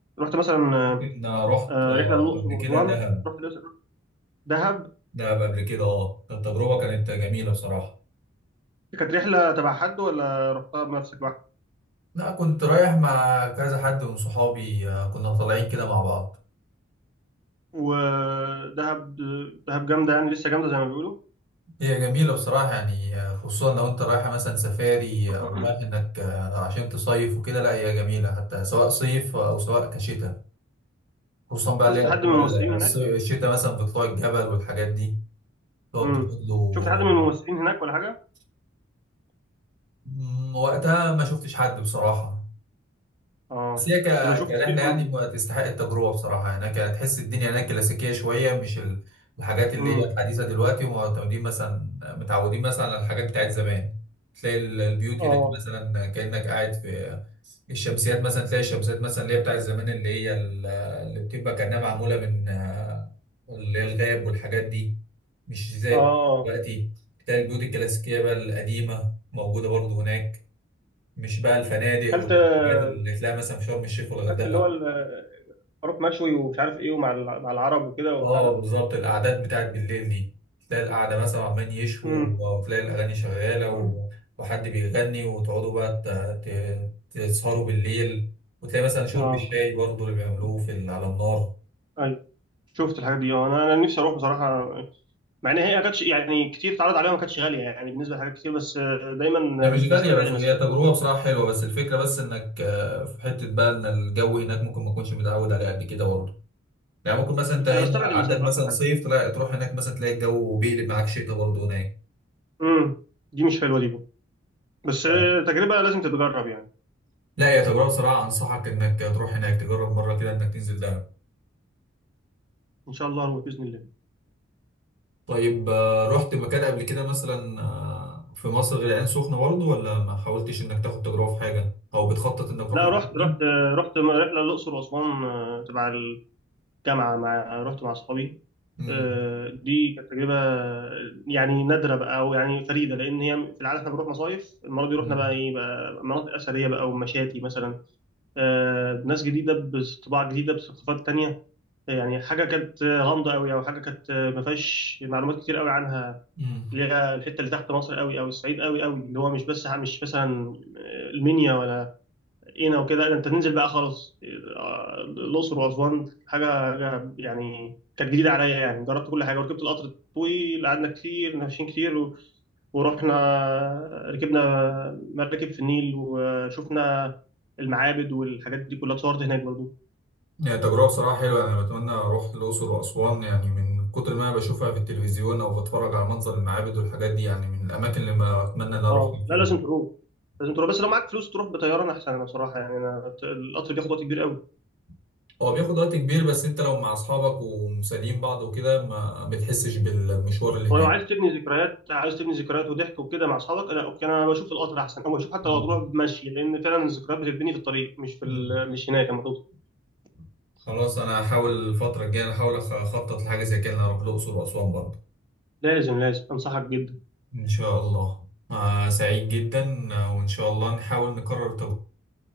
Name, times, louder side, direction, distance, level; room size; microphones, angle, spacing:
voice 1, 0.2-1.0 1.7-3.0 3.4-3.5 4.5-4.9 8.9-11.4 17.7-21.2 25.4-25.7 32.0-32.9 36.0-36.3 36.7-38.2 43.5-43.8 44.2-45.0 49.8-50.1 55.2-55.5 65.9-66.4 72.1-73.0 74.4-75.4 75.8-78.5 82.0-82.3 83.7-83.9 89.1-89.4 92.0-92.2 92.8-94.8 95.4-99.8 100.2-100.4 107.7-108.4 112.6-112.9 113.3-114.0 114.8-116.6 122.9-123.8 132.7-136.2 136.8-138.3 138.9-147.7 148.4-151.3 151.9-156.2 156.7-161.9 162.6-167.7 168.0-169.9 170.2-172.1 172.7-177.1 177.6-179.7 188.9-189.9 190.4-194.4 200.7-209.4 215.6-216.9, right 1 dB, 25° right, 2.0 m, -25 dB
voice 2, 0.8-3.2 5.1-7.9 12.1-16.3 21.8-30.3 31.5-35.1 35.9-37.1 40.1-42.4 43.7-49.0 49.4-53.9 54.4-57.2 57.7-63.1 63.5-64.9 65.5-66.0 66.4-66.8 67.3-69.1 69.3-70.3 71.2-72.3 72.6-74.6 78.2-80.3 80.7-84.1 84.4-86.9 87.1-88.2 88.6-91.5 99.6-106.3 107.0-111.9 115.1-115.2 117.4-121.0 125.3-133.3 138.8-139.1 145.0-145.2 156.4-156.7 180.4-189.5 195.4-200.9 205.4-205.7 208.2-208.6 210.7-214.9 217.3-218.1 218.5-221.7, equal, 60° right, 4.1 m, -24 dB
8.7 x 6.6 x 6.9 m
head